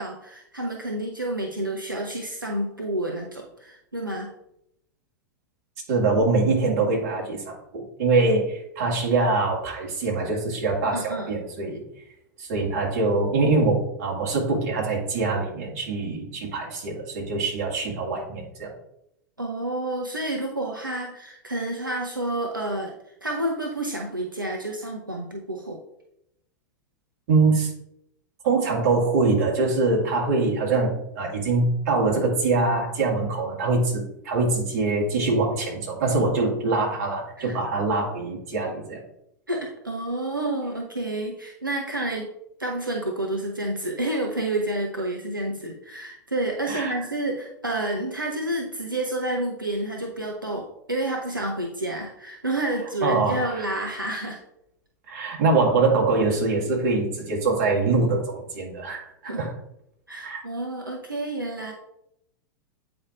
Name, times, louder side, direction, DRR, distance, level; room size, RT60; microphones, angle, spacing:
voice 1, 0.0-4.3 10.9-11.3 19.4-22.9 23.2-25.8 37.4-37.5 39.5-42.3 42.6-54.4 59.3-59.4 60.1-61.7, right 1 dB, 90° right, 1 dB, 0.7 m, -29 dB
voice 2, 5.9-11.8 12.4-18.7 27.3-27.7 28.4-39.0 46.7-46.9 53.0-53.6 55.1-59.5 60.2-60.4, right 3 dB, 50° right, -2 dB, 2.1 m, -24 dB
8.6 x 4.4 x 2.5 m, 0.80 s
figure-of-eight pair, 95°, 11 cm